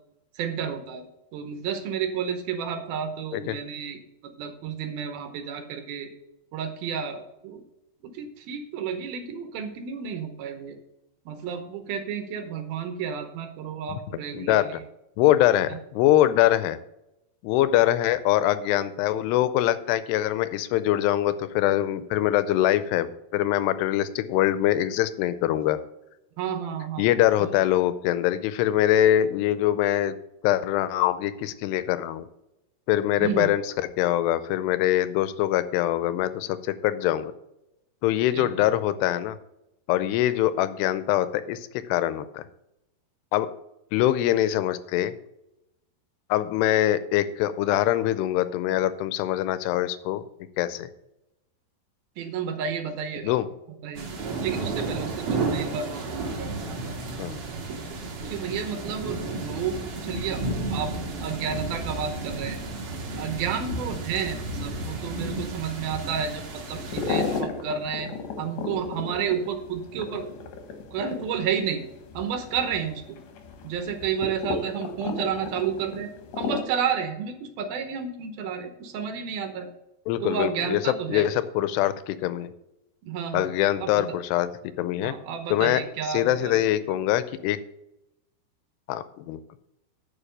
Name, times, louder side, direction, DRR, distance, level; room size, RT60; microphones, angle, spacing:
voice 1, 0.3-1.1 1.3-4.0 4.4-6.1 6.5-7.6 8.0-10.8 11.3-14.8 15.7-15.8 26.4-27.1 27.4-27.6 33.2-33.5 38.3-38.7 52.2-53.4 53.8-56.9 58.2-60.9 61.2-62.6 63.2-68.1 68.4-70.3 70.9-71.8 72.1-73.2 73.6-76.1 76.4-79.7 80.2-81.4 83.0-84.2 85.0-86.6 86.9-87.0, right 7 dB, 70° right, 7 dB, 2.6 m, -31 dB
voice 2, 14.3-14.7 15.2-16.8 17.4-25.8 27.0-30.2 30.4-32.3 32.9-33.6 34.0-37.3 38.0-39.4 39.9-41.6 41.9-42.5 43.3-43.5 43.9-45.1 46.3-50.2 50.6-50.9 53.2-53.5 57.2-57.4 80.1-80.8 81.1-82.5 83.3-84.5 84.8-85.1 85.5-85.8 86.1-87.6 88.9-89.4, left 13 dB, 85° left, 14 dB, 2.7 m, -23 dB
sound 1, 53.9-67.4, right 2 dB, 45° right, 2.0 m, -32 dB
sound 2, 66.7-76.6, left 5 dB, 65° left, 2.4 m, -34 dB
9.9 x 5.2 x 6.6 m, 0.87 s
omnidirectional pair, 4.8 m